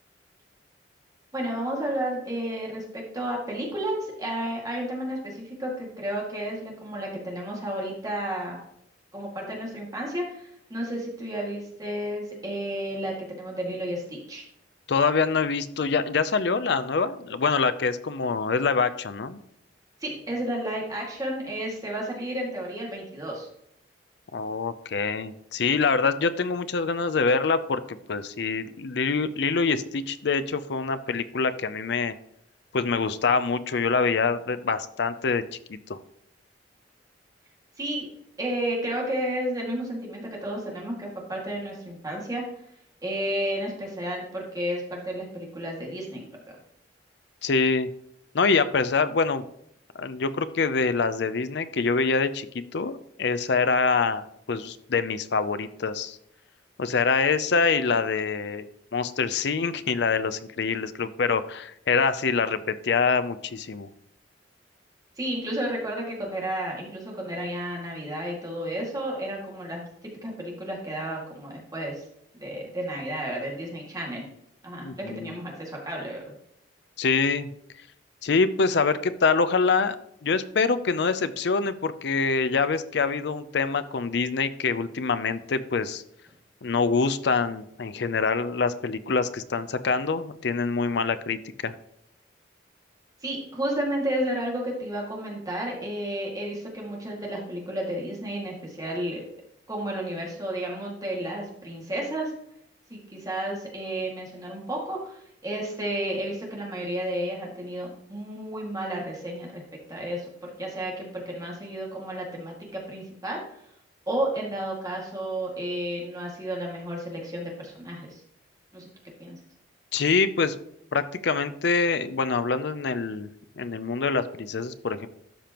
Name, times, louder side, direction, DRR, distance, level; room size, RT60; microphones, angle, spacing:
voice 1, 1.3-8.6 9.1-14.5 20.0-23.5 37.8-38.1 38.4-42.4 43.0-46.3 65.2-72.1 72.4-74.3 74.6-76.3 93.2-99.3 99.7-102.3 102.9-109.6 109.9-113.4 114.1-118.2 118.7-118.9 119.2-119.4, right 1 dB, 20° right, -2 dB, 2.1 m, -32 dB
voice 2, 14.9-19.4 24.3-32.1 32.7-36.0 47.4-47.9 48.3-49.4 49.9-56.2 56.8-58.7 58.9-63.9 74.8-75.4 77.0-77.5 78.2-80.0 80.2-86.0 86.6-91.7 119.9-120.6 120.9-123.3 123.6-125.1, left 4 dB, 65° left, 12 dB, 0.5 m, -25 dB
12.5 x 5.2 x 2.9 m, 0.74 s
head